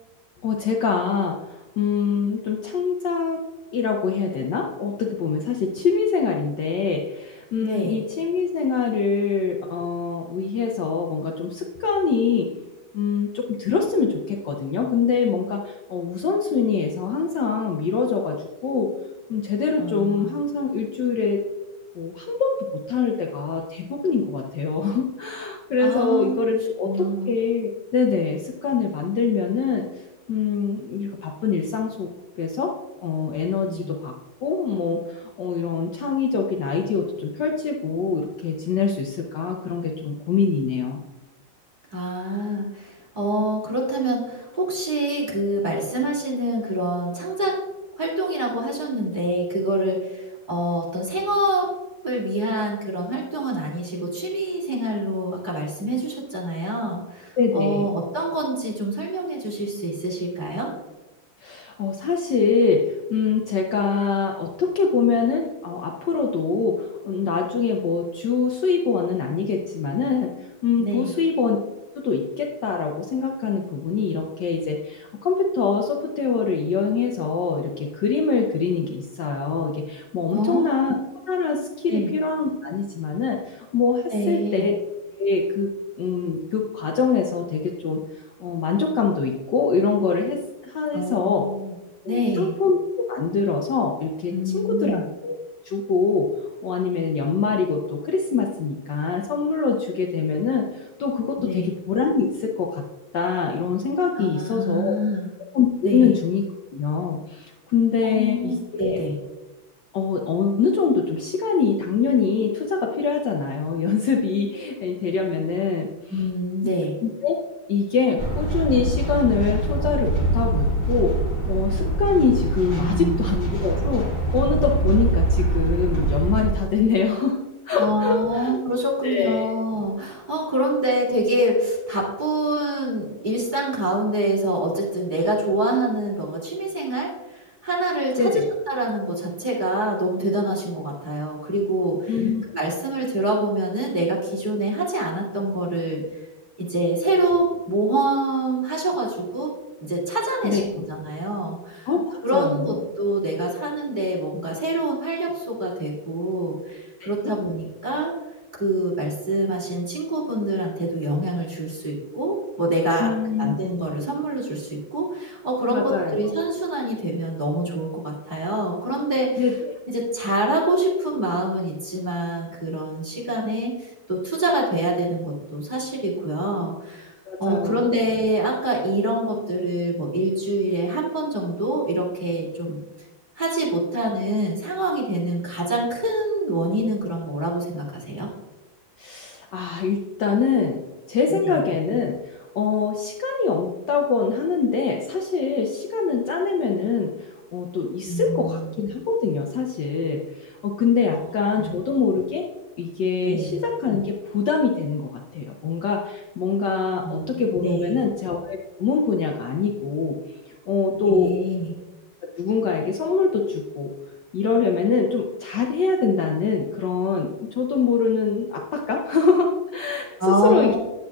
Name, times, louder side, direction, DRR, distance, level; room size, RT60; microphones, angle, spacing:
voice 1, 0.4-3.4 3.7-12.5 12.9-18.9 19.3-21.4 21.9-22.6 22.9-29.8 30.3-32.1 32.4-32.7 33.0-34.1 34.4-41.0 57.4-57.9 61.4-70.3 70.6-71.6 71.9-81.0 81.3-84.7 85.2-85.7 86.0-91.4 92.0-92.8 93.1-95.4 95.6-96.3 96.6-102.8 103.1-104.9 105.5-106.4 106.7-109.0 109.9-115.9 116.6-116.7 117.0-117.4 117.7-121.1 121.5-124.1 124.3-127.4 127.6-128.6 129.0-129.5 138.2-138.5 142.1-142.4 150.4-150.8 151.9-152.0 152.3-152.8 157.0-157.3 163.0-163.6 165.7-166.2 169.4-169.7 177.3-177.9 189.0-190.8 191.1-202.5 202.8-210.1 210.7-211.3 212.4-213.9 214.3-220.8, left 5 dB, 65° left, 1 dB, 1.2 m, -24 dB
voice 2, 7.6-8.0 19.8-20.4 25.8-26.6 26.8-27.3 33.7-33.9 41.9-47.6 48.0-51.7 52.0-60.7 70.8-71.1 80.3-80.8 81.9-82.1 84.1-84.7 90.9-91.7 92.1-92.5 94.3-95.0 101.4-101.7 104.2-105.3 105.8-106.1 108.0-109.2 114.6-114.7 116.1-117.0 122.7-123.3 127.8-142.1 142.5-146.0 146.6-149.5 149.8-150.6 150.9-151.9 152.2-158.1 158.6-163.1 163.4-169.4 169.9-182.8 183.4-188.3 191.3-191.6 198.0-198.7 201.5-201.7 203.2-203.6 207.0-207.2 207.6-207.8 211.0-211.7 220.2-220.8, right 1 dB, 20° right, -4 dB, 2.2 m, -25 dB
sound 1, 118.2-126.5, right 1 dB, 15° left, 1.8 m, -23 dB
10.5 x 8.0 x 2.3 m, 1.0 s
omnidirectional pair, 2.3 m